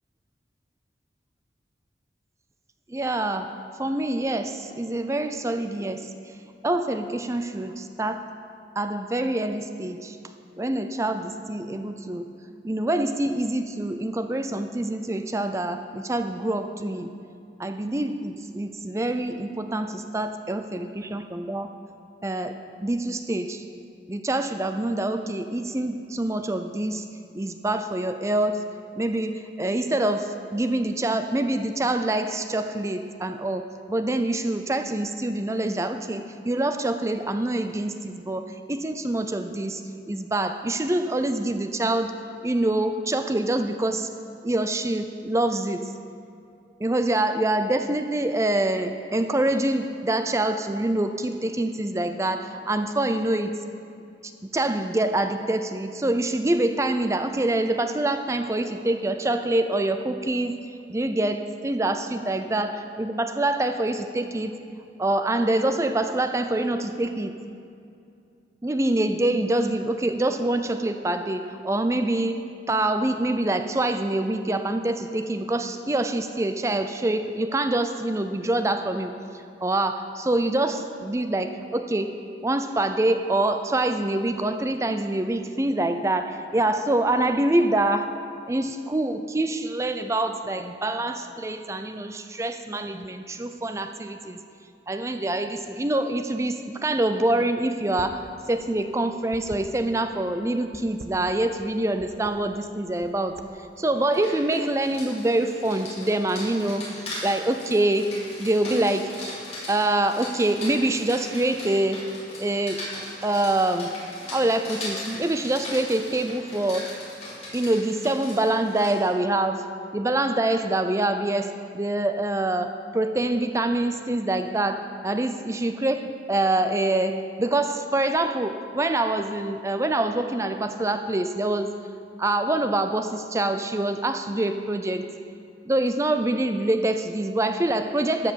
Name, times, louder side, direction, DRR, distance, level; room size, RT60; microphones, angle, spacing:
voice 1, 2.9-3.5 3.8-6.1 6.6-8.2 8.8-10.2 10.6-12.3 12.6-17.1 17.6-21.7 22.2-23.6 24.1-27.1 27.3-28.6 28.9-39.8 40.1-42.1 42.4-44.1 44.4-45.9 46.8-53.5 54.4-60.6 60.9-64.5 65.0-67.3 68.6-72.4 72.7-79.1 79.6-82.1 82.4-88.1 88.5-94.4 94.9-103.4 103.8-108.1 108.4-109.1 109.7-112.1 112.4-112.8 113.2-113.9 114.2-116.9 117.5-119.6 119.9-131.7 132.2-135.1 135.7-138.3, right 1 dB, 15° right, 8 dB, 0.4 m, -25 dB
notebook cover, 97.8-98.3 98.5-100.2 100.6-101.7 102.0-102.4 102.9-103.7, right 2 dB, 70° right, 0.8 m, -44 dB
Rain, 103.9-119.1, left 1 dB, 35° left, 3.2 m, -39 dB
13.5 x 5.5 x 6.9 m, 2.5 s
head